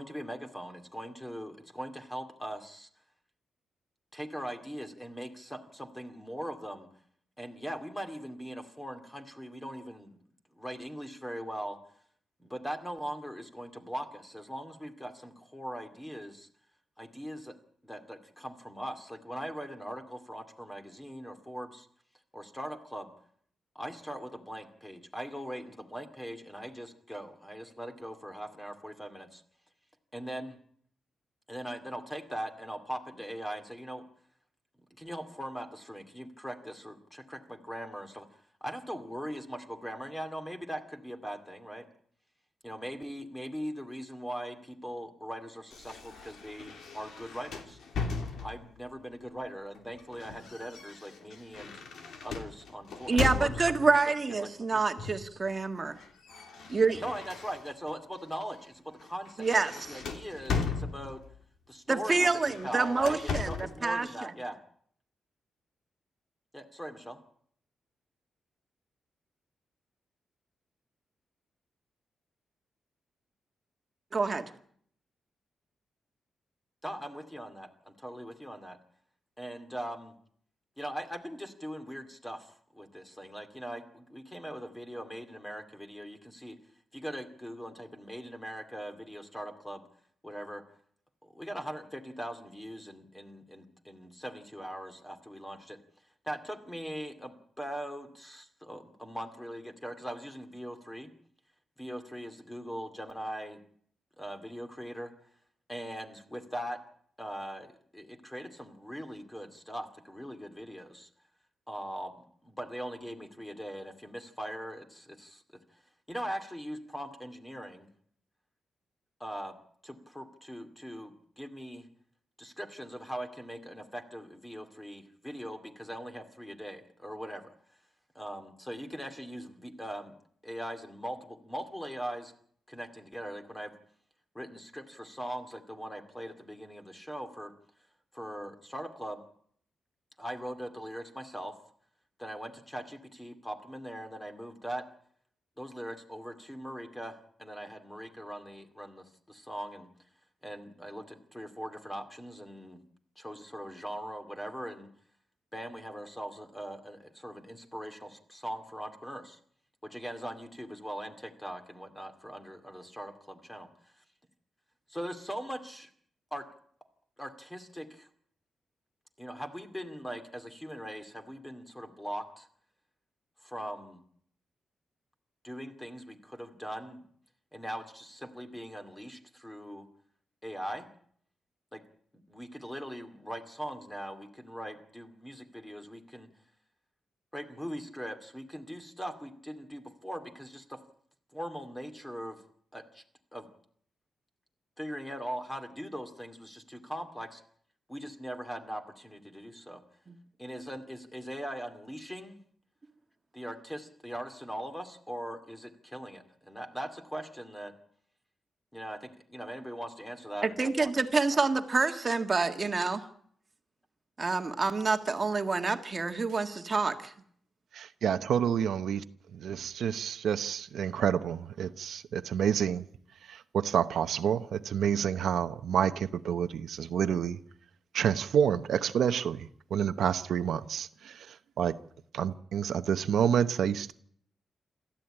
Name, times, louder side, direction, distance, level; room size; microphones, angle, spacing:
voice 1, 0.0-2.9 4.1-6.9 7.4-10.2 10.5-11.8 12.4-16.5 17.0-17.6 17.8-21.9 22.3-23.1 23.7-29.4 30.1-30.6 31.5-34.0 35.0-41.9 42.6-47.8 48.4-51.8 52.2-53.7 54.1-54.8 57.0-61.2 61.7-64.6 66.5-67.2 76.8-78.8 79.4-80.1 80.8-86.6 86.9-89.8 90.2-90.6 91.2-95.8 96.2-101.1 101.8-103.6 104.2-105.1 105.7-106.8 107.2-111.1 111.7-115.8 116.1-117.9 119.2-119.6 119.8-121.9 122.4-127.5 128.1-130.1 130.4-132.3 132.7-133.7 134.3-137.5 138.1-139.2 140.2-141.6 142.2-144.9 145.6-149.9 150.4-152.8 153.2-154.9 155.5-159.4 159.8-164.0 164.9-165.9 166.3-166.5 167.2-168.1 169.2-172.5 173.4-174.0 175.4-177.0 177.5-179.9 180.4-180.9 181.7-181.8 182.1-186.3 187.3-190.8 191.3-192.4 192.7-193.0 193.3-193.5 194.8-197.4 197.9-199.8 200.4-202.4 203.3-207.8 208.7-211.0 211.3-211.4, equal, 5° left, 2.3 m, -41 dB
sound 1, 45.7-48.8 49.7-54.0 55.0-55.4 55.6-58.0 58.4-58.6 59.0-61.4 62.3-63.8, left 5 dB, 80° left, 3.1 m, -37 dB
voice 2, 53.1-56.0 56.7-57.0 59.4-60.0 61.9-64.3 74.1-74.5 200.1-200.2 210.4-213.0 214.2-217.1, right 4 dB, 25° right, 1.7 m, -28 dB
voice 3, 217.7-219.0 219.3-222.9 223.3-227.4 227.9-231.8 232.1-234.0, right 8 dB, 80° right, 0.9 m, -29 dB
27.5 x 13.5 x 8.8 m
wide cardioid pair, 165°, 0 cm